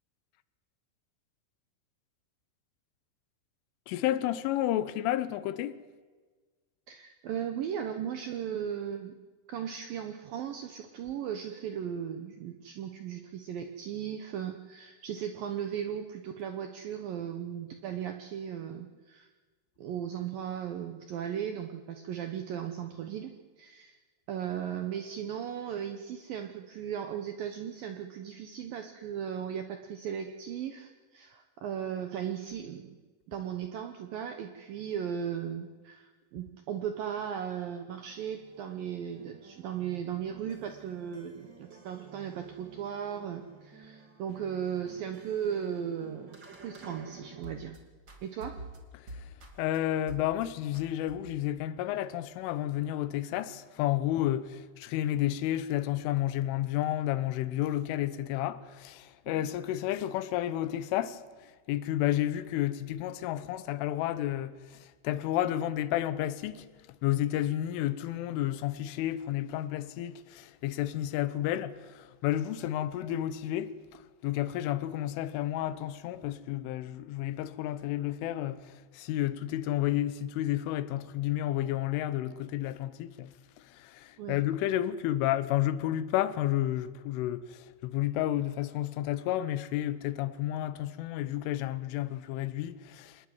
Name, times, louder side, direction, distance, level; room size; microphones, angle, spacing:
voice 1, 3.9-5.8 49.0-49.3 49.6-66.7 67.0-93.3, left 13 dB, 85° left, 3.5 m, -31 dB
voice 2, 6.9-9.1 9.5-19.3 19.8-24.0 24.3-33.0 33.3-47.8 48.2-48.6 59.3-59.5 84.2-84.4, right 8 dB, 75° right, 2.1 m, -37 dB
sound 1, 38.0-47.8 48.1-49.8 50.1-50.4 50.7-51.5, right 2 dB, 30° right, 2.5 m, -50 dB
25.5 x 20.0 x 9.5 m
omnidirectional pair, 5.5 m